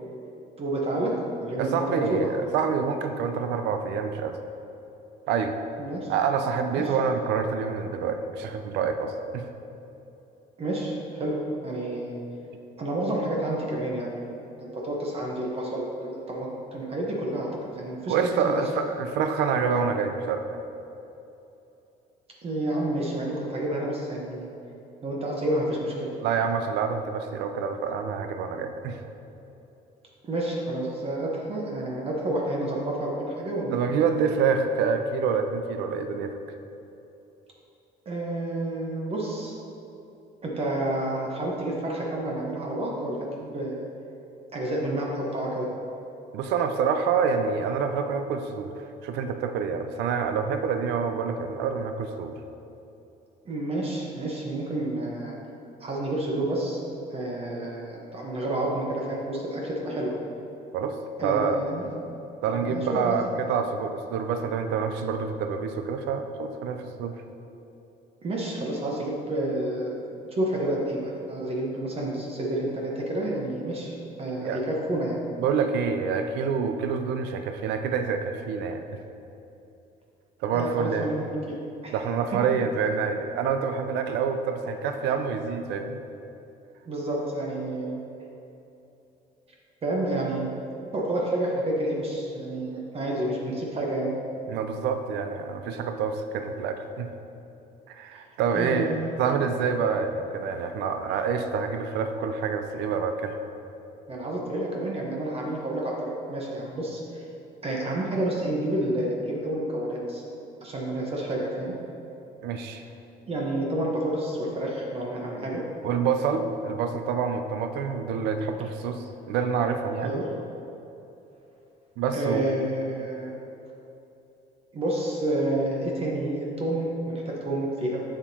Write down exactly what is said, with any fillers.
طوبة على يا اليوم صاحبي، كله ولا؟ صاحبي ممكن كمان تلات أربع أيام مش أزمة. أيوة. ماشي. أنا صاحب بيت وأنا ماشي. اللي قررت اليوم من دلوقتي، مش هاخد من رأيك أصلا. ماشي حلو يعني. أنا معظم الحاجات عندي كمان يعني، البطاطس عندي، البصل، الطماطم، الحاجات دي كلها أعتقد يعني مفيش حاجة وقشطة، اسمها لأ. الف- الفراخ أنا هجيبها وأنا جاي، مش عارف. يا عم ماشي، يعني كنت هجيبها أنا بس يعني، لو أنت عايز تجيبها مفيش مشكلة. لا يا عم، عشان القعدة ما تبقاش كتير وكده، فأنا هجيبها وأنا جاي. ماشي خلاص، هاتها آه، هاتها وإحنا نظبطها وكل حاجة طب ون... أجيب قد إيه فراخ؟ ك- كيلو ولا اتنين كيلو ولا إيه دنيتك؟ أه بص، أنت حابب تجيب فرخة كاملة نعملها على بعض، ولا هتجيب آه، أجزاء منها متقطعة كده؟ بص أنا بصراحة يعني، أنا لو هاكل هاكل صدور. شوف أنت بتاكل إيه، بس أنا لو هاكل أديني أول بقول لك من الأول، أنا هاكل صدور. ماشي ماشي ممكن آه، عايز نجيب صدور بس آه، من غير عظم كده، فاهم، في وسط الأكل تبقى حلوة. خلاص تعالى. آه، تعالى نجيب ماشي بقى وبعدين. قطع صدور صدور بس، ما دام أنت مالكش برضه في الدبابيس وكده، فخلاص خلينا في الصدور. ماشي خلاص، عايز أجيب آه، شوف هجيب قد إيه بقى، عايز أجيب مثلا صدرين تلاتة كده يعني، ماشي آه، يعني هيكفونا يعني. بقول لك إيه، كيلو كيلو صدور مش هيكفينا كده، مش هيكفينا يعني. طبعا آه، الفل خلاص يعني. خليهم اتنين كيلو. ده احنا نفرين فاهمني يعني. انا وانت بنحب الاكل قوي، طب بس هيكفي يا عم ويزيد، فاهمني. بالظبط يعني، فاهم يعني. لو فاضل حاجة احنا كده كده إيه، مش يعني عادي، مش بنسيب حاجة يعني. ما بالظبط يعني، مفيش حاجه بتقف سكتنا في الاكل. طب ايه آه، تعمل ازاي بقى يعني كده يعني، احنا قشطه هجيب الفراخ وكل حاجه، بس ايه بقى بعد كده؟ يعني عايز الطريقة كمان يعني، أنا اللي هعملها هقول لك على الطريقة، ماشي يعني. بص آه، أهم حاجة بس إيه، نجيب ال... نجيب الأول المكونات عشان ما ننساش حاجة، فاهم. ماشي. يعني طبعا البطاطس والفراخ احنا قلنا أهم حاجة. والبصل البصل طبعا والطماطم دول اللي يتحطوا في الصوص ده اللي نعرفهم يعني. أيوه. بس و... آه بص آه إيه تاني، التوم بنحتاج توم فيها.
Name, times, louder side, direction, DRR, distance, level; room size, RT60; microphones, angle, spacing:
voice 1, 0.6-2.3 5.8-6.1 6.7-6.9 10.6-12.2 12.8-14.4 14.7-17.5 17.7-18.6 22.4-24.5 25.0-26.1 30.2-33.9 34.5-34.6 38.0-39.5 40.4-43.8 44.5-45.7 53.4-55.4 55.8-56.8 57.1-60.1 61.2-61.9 62.4-63.2 68.2-69.9 70.3-75.2 80.5-81.9 86.8-88.0 89.8-90.6 90.9-94.1 98.5-99.2 99.9-100.0 104.1-107.2 107.6-110.2 110.6-111.7 113.3-115.6 120.0-120.3 122.1-123.3 124.7-128.0, right 1 dB, 35° right, -2 dB, 1.1 m, -29 dB
voice 2, 1.6-4.4 5.3-5.6 6.1-9.5 18.1-20.6 26.2-29.0 33.7-36.3 46.3-48.7 49.0-52.3 60.7-61.0 61.2-61.6 62.4-67.1 74.4-74.6 75.4-78.8 80.4-81.1 81.9-86.0 94.5-97.1 97.9-98.9 99.2-103.3 112.4-112.8 115.8-120.2 122.0-122.5, right 6 dB, 85° right, 7 dB, 0.5 m, -27 dB
7.3 x 7.0 x 2.8 m, 2.9 s
cardioid pair, 110°, 17 cm